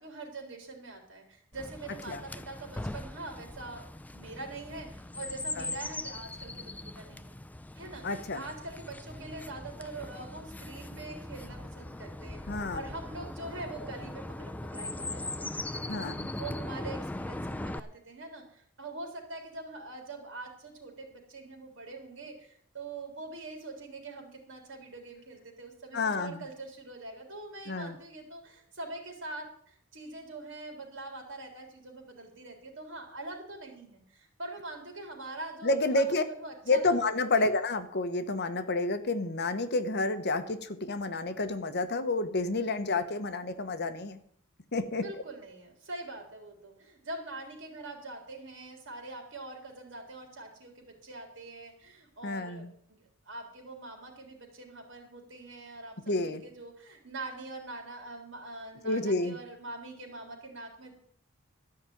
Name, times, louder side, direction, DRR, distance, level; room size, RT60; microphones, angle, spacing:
voice 1, 0.0-3.9 4.1-7.4 7.8-8.1 8.3-37.0 37.3-37.5 44.9-60.9, right 2 dB, 60° right, 2 dB, 3.7 m, -44 dB
Chirp tweet, 1.5-17.8, left 2 dB, 10° left, 0.4 m, -40 dB
voice 2, 8.0-8.4 12.5-12.8 15.9-16.3 25.9-26.4 27.7-28.0 35.6-36.2 36.7-44.2 44.7-45.1 52.2-52.7 56.1-56.4 58.8-59.4, left 2 dB, 50° left, 9 dB, 1.1 m, -29 dB
13.0 x 5.9 x 9.3 m, 0.62 s
head